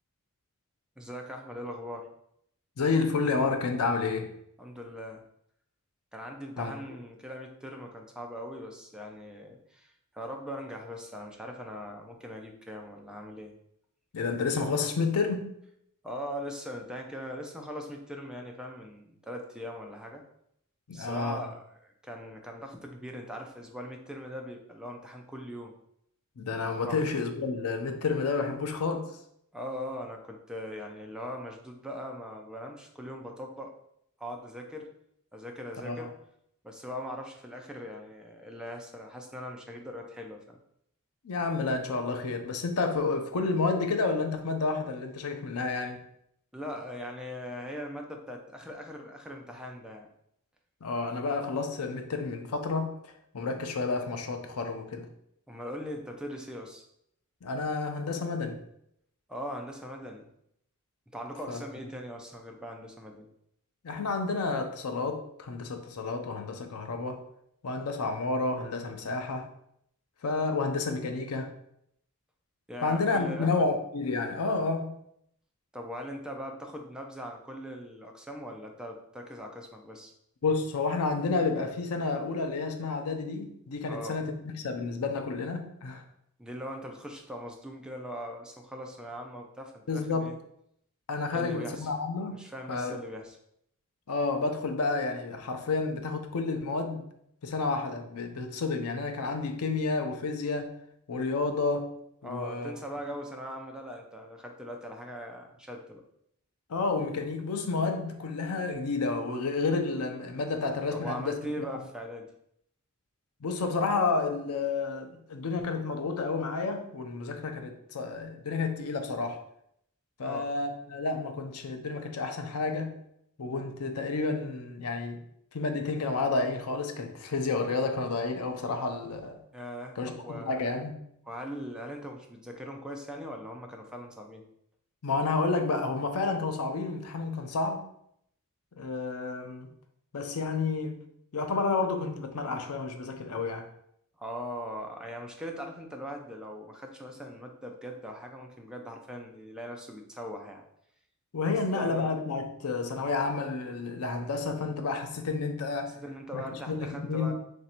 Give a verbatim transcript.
ازيك يا احمد؟ ايه الاخبار؟ زي الفل يا مارك، انت عامل ايه؟ الحمد لله. كان عندي الحمد لله. امتحان كده ميد ترم، كان صعب قوي بس يعني يا رب انجح. بس انا مش عارف انا ممكن اجيب كام ولا هعمل ايه. ايه ده، انت لسه ما خلصتش ميد ترم؟ اه لسه امتحان كده، لسه مخلص ميد ترم يعني فاهم، من تلات ايام ولا حاجه. اه. الصراحه كان كان ضغط كبير. انت عارف اسبوع الميد ترم ده بيبقى اللي هو امتحان كل يوم. ده انا ما بطيقش ضغط. اسبوع الميد ترم ده، ما بحبوش خالص. اه اه انا كنت يعني اللي هو مشدود بقى، ما بنامش، كل يوم بطبق، اقعد اذاكر اذاكر اذاكر. اه بس بقى ما اعرفش في الاخر يعني ايه اللي هيحصل. أنا حاسس ان انا مش هجيب درجات حلوه، فاهم؟ يا عم لا، ان شاء الله خير. بس انت في, في كل المواد كده ولا انت في مادة واحدة اللي انت شاكك منها يعني؟ لا يعني هي الماده بتاعت اخر اخر اخر امتحان ده يعني. اه، انا بقى خلصت الميد ترم من فترة، ومركز شوية بقى في مشروع التخرج وكده. امال قول لي انت بتدرس ايه اصلا؟ انا هندسة مدني. اه هندسه مدني. انتوا عندكم اقسام ايه تاني اصلا غير بقى هندسه مدني؟ فاحنا عندنا اتصالات، هندسة اتصالات وهندسة كهرباء وهندسة عمارة وهندسة مساحة ف... وهندسة ميكانيكا. يا فعندنا كل ده؟ تنوع كبير يعني. اه اه. طب وهل انت بقى بتاخد نبذه عن كل الاقسام ولا انت بتركز على قسمك بس؟ بص، هو احنا عندنا بيبقى في سنة أولى اللي هي اسمها إعدادي، دي دي كانت اه، سنة المنافسة بالنسبة لنا كلنا. دي اللي هو انت بتخش تبقى مصدوم كده، اللي هو لسه مخلص ثانوية عامة وبتاع، فانت داخل ايه؟ بالظبط. أنا ايه خارج اللي من ثانوية بيحصل؟ عامة. مش فاهم ف لسه اللي بيحصل. اه بدخل بقى يعني حرفيا بتاخد كل المواد في سنة واحدة، ب- بتتصدم يعني. أنا كان عندي كيمياء وفيزياء ورياضة و اه تنسى بقى جو ثانوية عامة ده، لا انت دخلت دلوقتي على حاجة شد بقى. اه وميكانيك. بص، مواد كلها جديدة وغير المادة بتاعت طب الرسم وعملت الهندسي ايه بقى دي. في اعدادي؟ بص، هو بصراحة ال- الدنيا كانت مضغوطة قوي معايا، والمذاكرة كانت الدنيا كانت تقيلة بصراحة. اه فلا، ما كنتش الدنيا ما كانتش أحسن حاجة. وكنت تقريبا يعني في مادتين كانوا معايا ضايعين خالص، كانت الفيزياء والرياضة كانوا ضايعين قوي بصراحة. ال- ياه. كانوش طب و... أحسن حاجة يعني. وهل هل انت مش بتذاكرهم كويس يعني ولا هم كانوا فعلا صعبين؟ ما أنا هقول لك بقى، هما فعلا كانوا صعبين وامتحانهم كان صعب. أم، بس يعني يعتبر أنا برضو كنت بتمرقع شوية، مش بذاكر قوي يعني. اه هي مشكلة، عارف انت الواحد لو ما خدش مثلا المادة بجد او حاجة ممكن بجد حرفيا يلاقي نفسه بيتسوح يعني. وهي بس النقلة بقى بتاعت ثانوية عامة ل- لهندسة، فأنت بقى حسيت إن أنت حسيت ان انت بقى مفيش تحت منك خدت بقى اتنين.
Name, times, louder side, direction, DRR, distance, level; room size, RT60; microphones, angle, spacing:
voice 1, 1.0-2.1 4.6-5.2 6.1-13.5 16.0-20.2 20.9-25.7 26.8-27.0 29.5-33.7 34.2-34.9 35.3-36.1 36.6-40.6 46.5-50.1 55.5-56.8 59.3-60.3 61.1-63.3 72.7-73.5 75.7-80.1 83.9-84.2 86.4-90.4 91.3-91.9 92.3-93.4 102.2-106.0 110.9-112.2 120.2-120.5 129.5-130.6 131.3-134.4 144.2-150.6 151.7-152.1 155.8-157.3, equal, 5° right, 1 dB, 0.5 m, -40 dB
voice 2, 2.8-4.3 6.6-6.7 14.1-15.5 20.9-21.4 26.4-29.1 35.8-36.1 41.2-46.0 50.8-53.0 53.3-55.1 57.4-58.6 61.5-61.6 63.8-67.2 67.6-69.5 70.2-71.5 72.8-74.9 80.4-86.0 89.9-90.4 91.1-93.0 94.1-97.1 97.4-100.7 101.1-101.9 102.2-102.7 106.7-111.4 113.4-119.4 120.2-123.0 123.4-125.2 125.5-129.4 130.0-131.0 135.0-137.9 138.8-139.7 140.1-141.0 141.3-143.7 151.3-155.9 156.3-157.3, left 4 dB, 85° left, 5 dB, 0.5 m, -30 dB
3.1 x 2.6 x 4.3 m, 0.73 s
head